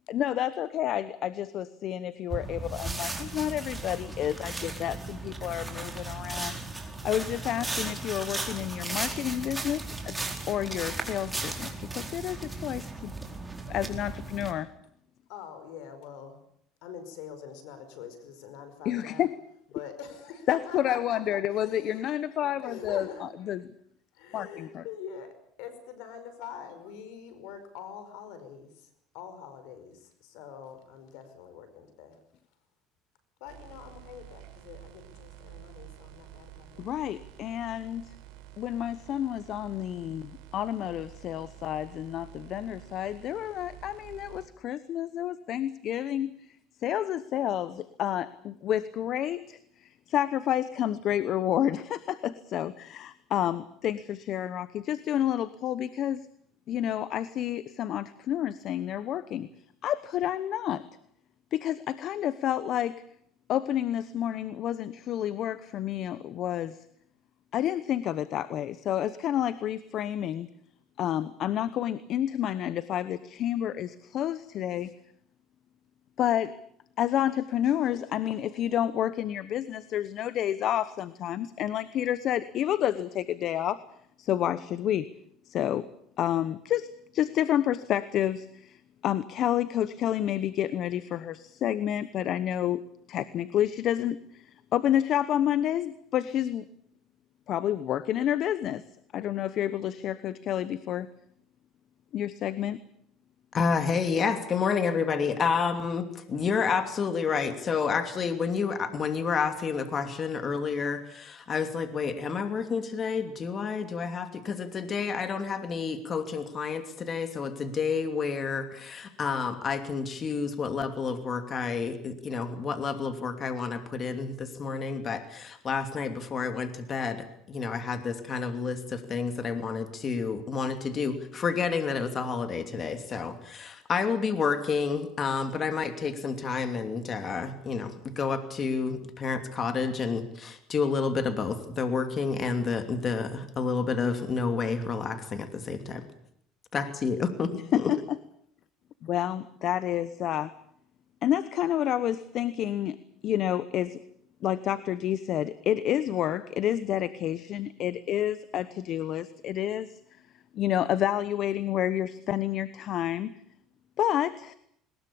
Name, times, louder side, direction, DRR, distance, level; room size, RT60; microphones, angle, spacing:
voice 1, 0.1-6.6 7.0-10.1 10.5-13.1 13.7-14.7 18.8-19.3 20.5-23.6 24.3-24.8 36.8-38.0 38.6-46.3 46.8-56.2 56.7-59.5 59.8-60.8 61.5-63.0 63.5-66.8 67.5-70.5 71.0-74.9 76.2-76.5 77.0-83.8 84.2-85.1 85.5-85.9 86.2-88.8 89.0-92.8 93.1-96.6 97.5-98.8 99.1-101.1 102.1-102.8 147.5-148.2 149.0-150.5 151.2-153.0 153.2-154.0 154.4-160.0 160.5-163.3 164.0-164.5, left 11 dB, 55° left, 15 dB, 1.0 m, -29 dB
sound 1, 2.3-14.5, right 2 dB, 10° right, 4.2 m, -36 dB
voice 2, 15.3-16.4 16.8-19.3 19.7-22.1 22.5-23.3 24.1-32.2 33.4-36.9, left 8 dB, 80° left, 11 dB, 5.1 m, -44 dB
sound 2, 33.5-44.5, right 12 dB, 75° right, 4.3 m, -50 dB
voice 3, 103.5-146.1 146.7-147.9, left 5 dB, 35° left, 8 dB, 2.8 m, -30 dB
21.5 x 20.5 x 8.6 m, 0.69 s
cardioid pair, 110°, 0 cm